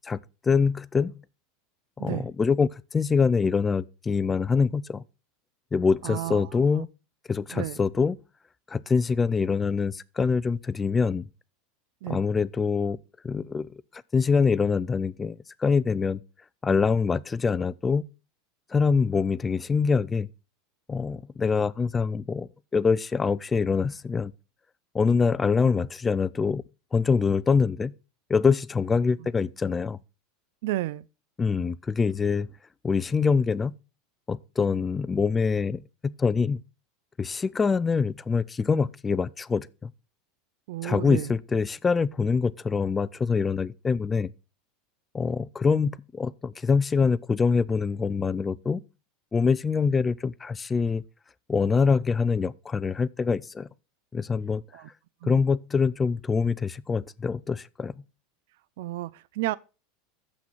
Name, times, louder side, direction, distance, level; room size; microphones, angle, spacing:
voice 1, 0.1-1.1 2.0-5.0 5.7-6.9 7.3-8.2 8.7-11.3 12.1-13.0 13.2-13.7 14.1-16.2 16.6-18.0 18.7-20.3 20.9-24.3 24.9-26.6 26.9-27.9 28.3-30.0 31.4-32.5 32.8-33.7 34.3-35.8 36.2-36.6 37.2-39.9 40.8-44.3 45.1-48.8 49.3-51.0 51.5-53.7 54.1-54.6 55.3-57.9, left 5 dB, 20° left, 0.4 m, -24 dB
voice 2, 2.0-2.3 6.0-6.6 7.5-7.8 12.0-12.2 29.2-29.3 30.6-31.1 40.7-41.3 54.7-54.9 55.2-55.4 58.8-59.6, right 16 dB, 65° right, 0.4 m, -32 dB
7.2 x 5.8 x 6.1 m
hypercardioid pair, 90°, 0 cm